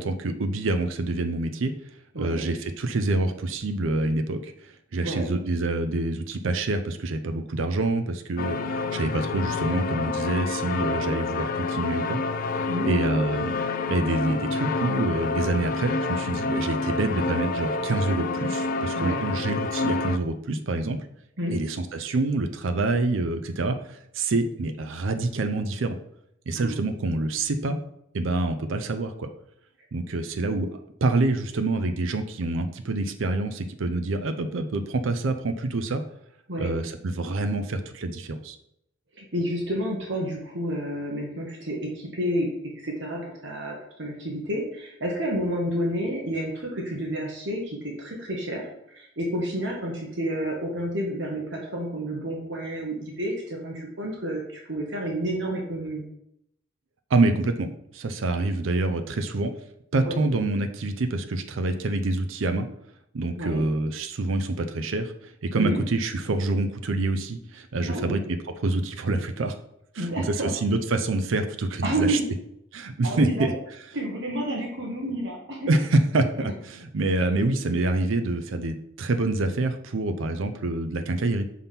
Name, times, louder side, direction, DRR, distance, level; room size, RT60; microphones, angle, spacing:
voice 1, 0.0-1.7 2.2-12.2 12.9-13.5 13.9-21.0 21.5-26.0 26.5-27.8 28.1-29.3 29.9-30.7 31.0-36.0 36.6-38.6 57.1-59.5 59.9-62.7 63.1-69.5 69.9-72.2 72.7-73.5 75.7-81.5, right 2 dB, 80° right, 7 dB, 0.5 m, -26 dB
sound 1, 8.4-20.2, left 3 dB, 45° left, 0.4 m, -28 dB
voice 2, 39.2-42.5 42.8-56.0 60.1-60.2 63.4-63.6 65.5-65.8 67.9-68.2 70.0-70.5 71.8-72.2 73.0-73.6 73.9-75.7, right 1 dB, 65° right, -1 dB, 1.3 m, -30 dB
5.6 x 3.6 x 5.7 m, 0.78 s
head